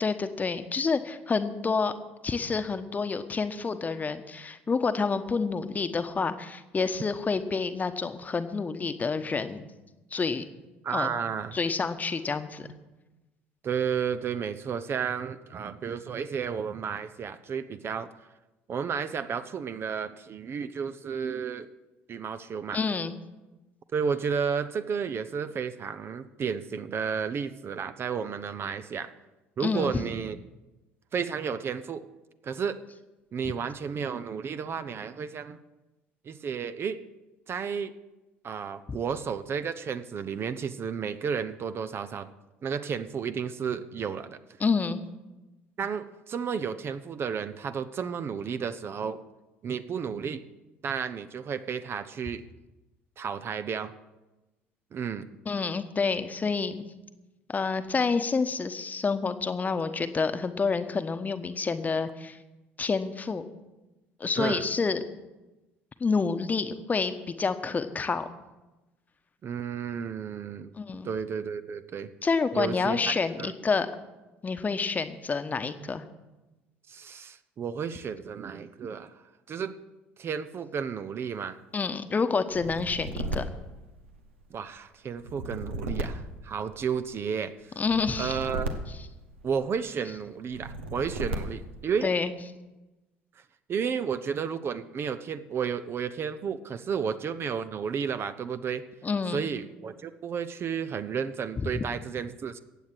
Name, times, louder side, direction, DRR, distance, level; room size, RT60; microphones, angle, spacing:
voice 1, 0.0-1.9 2.2-9.6 10.1-10.4 10.9-11.1 11.5-12.7 22.7-23.2 29.6-29.9 38.9-39.0 44.6-45.0 55.4-56.8 57.5-62.4 62.8-63.4 64.2-65.0 66.0-68.3 70.8-71.1 72.2-73.9 74.4-76.0 81.7-83.4 87.8-88.4 92.0-92.3 99.0-99.4 101.6-101.8, left 4 dB, 25° left, 10 dB, 1.2 m, -28 dB
voice 2, 10.8-11.6 13.6-18.1 18.7-21.7 22.1-22.8 23.9-29.1 29.6-30.4 31.1-32.0 32.4-32.8 33.3-35.6 36.2-37.0 37.5-37.9 38.4-42.3 42.6-44.4 45.8-49.2 49.6-50.4 50.8-52.4 53.2-53.9 54.9-55.4 64.4-64.6 69.4-70.7 71.0-72.1 72.5-73.5 76.9-79.2 79.5-79.8 80.2-81.6 84.5-87.8 88.2-88.7 89.4-92.1 93.7-98.8 99.3-102.6, right 6 dB, 40° right, 12 dB, 0.7 m, -32 dB
sound 1, 82.5-84.5 85.2-87.1 87.8-89.7 90.5-91.8, right 1 dB, 80° right, 1.4 m, -35 dB
15.0 x 8.7 x 6.1 m, 1.0 s
figure-of-eight pair, 60°, 6 cm